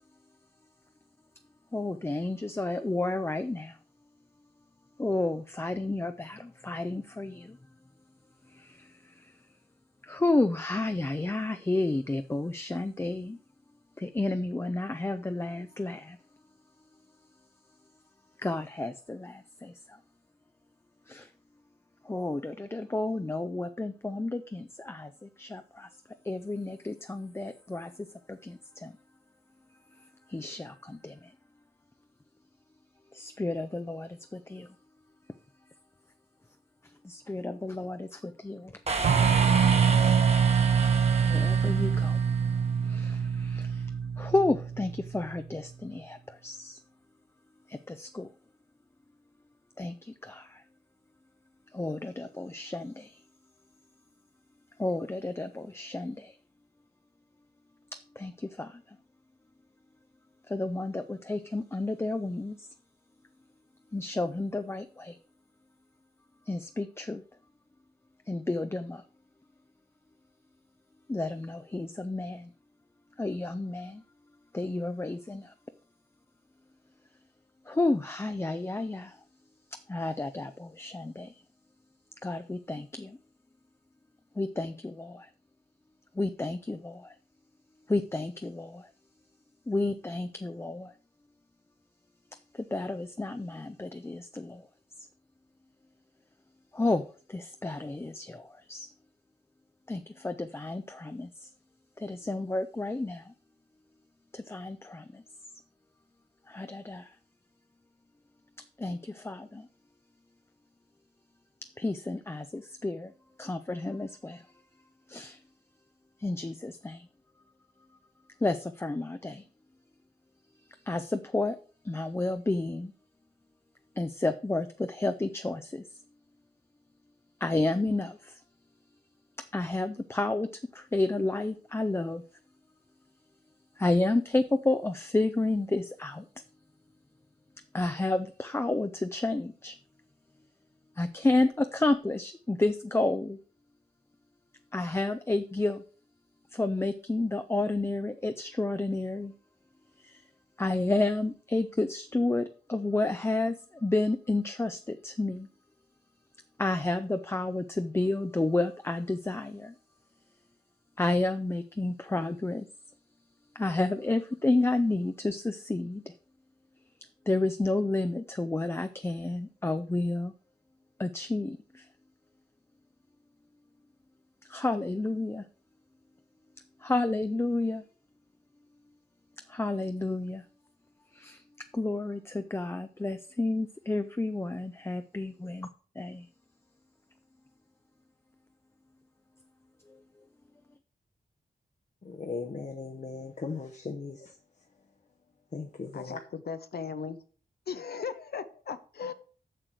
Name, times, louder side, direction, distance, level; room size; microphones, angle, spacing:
voice 1, 1.7-3.8 5.0-7.6 8.5-9.1 10.0-13.4 14.0-16.2 18.4-20.0 21.1-21.3 22.0-25.9 26.2-27.9 28.3-28.9 30.3-31.3 33.1-34.7 37.0-38.7 41.2-42.2 42.9-43.9 44.2-46.8 47.7-48.3 49.8-50.6 51.7-53.2 54.8-56.4 58.2-58.8 60.5-62.7 63.9-65.2 66.5-67.2 68.3-69.0 71.1-72.5 73.2-74.0 74.5-75.5 77.7-79.2 79.9-81.3 82.2-83.2 84.4-85.3 86.2-87.1 87.9-88.9 89.7-90.9 92.5-94.6 96.7-98.9 99.9-101.5 102.0-103.3 104.3-105.2 106.5-107.1 108.8-109.7 111.8-113.1 113.4-114.4 115.1-115.4 116.2-117.0 118.4-119.4 120.9-121.6 121.8-122.9 124.0-125.8 127.4-128.4 129.5-130.5 130.7-132.2 133.8-136.2 137.7-139.8 141.0-143.4 144.7-145.8 146.5-149.3 150.0-150.2 150.6-155.5 156.6-159.7 161.0-162.7 163.6-166.0 167.3-170.3 171.0-171.9 174.5-175.4 176.8-177.8 179.5-180.4 181.1-181.4 181.7-185.7 186.0-186.3, left 2 dB, 15° left, 0.5 m, -31 dB
sound 1, 38.9-42.6, right 4 dB, 40° right, 1.3 m, -32 dB
sound 2, 39.0-45.4, right 7 dB, 65° right, 0.4 m, -25 dB
voice 2, 192.0-194.4 195.5-196.2, left 4 dB, 45° left, 0.9 m, -38 dB
voice 3, 195.9-197.2 197.7-199.1, left 6 dB, 75° left, 0.8 m, -37 dB
7.6 x 6.7 x 6.0 m
wide cardioid pair, 120°, 17 cm